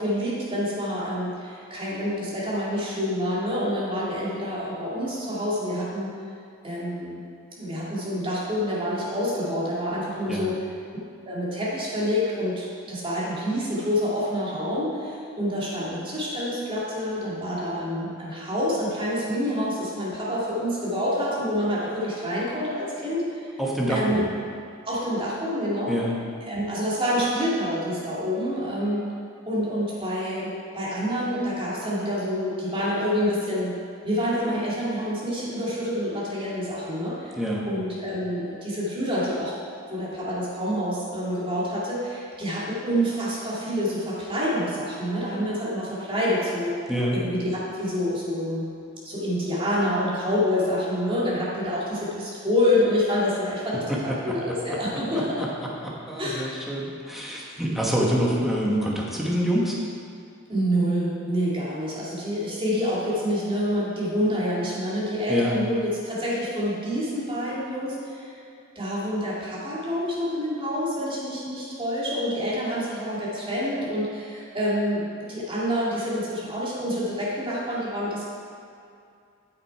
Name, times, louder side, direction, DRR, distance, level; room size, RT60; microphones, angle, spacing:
voice 1, 0.0-6.2 6.6-7.2 7.6-10.6 11.2-23.5 23.9-24.3 24.9-25.9 26.4-29.0 29.5-33.8 34.0-37.4 37.7-39.6 39.9-46.8 47.1-48.7 49.0-55.5 56.2-56.5 60.5-68.4 68.8-78.2, equal, 25° right, -7 dB, 2.1 m, -27 dB
voice 2, 23.6-24.3 25.9-26.1 37.4-37.7 46.9-47.1 53.9-54.3 54.7-54.8 55.4-55.5 55.8-59.8 65.3-65.5, equal, ahead, -4 dB, 1.2 m, -26 dB
8.4 x 6.4 x 4.6 m, 2.4 s
head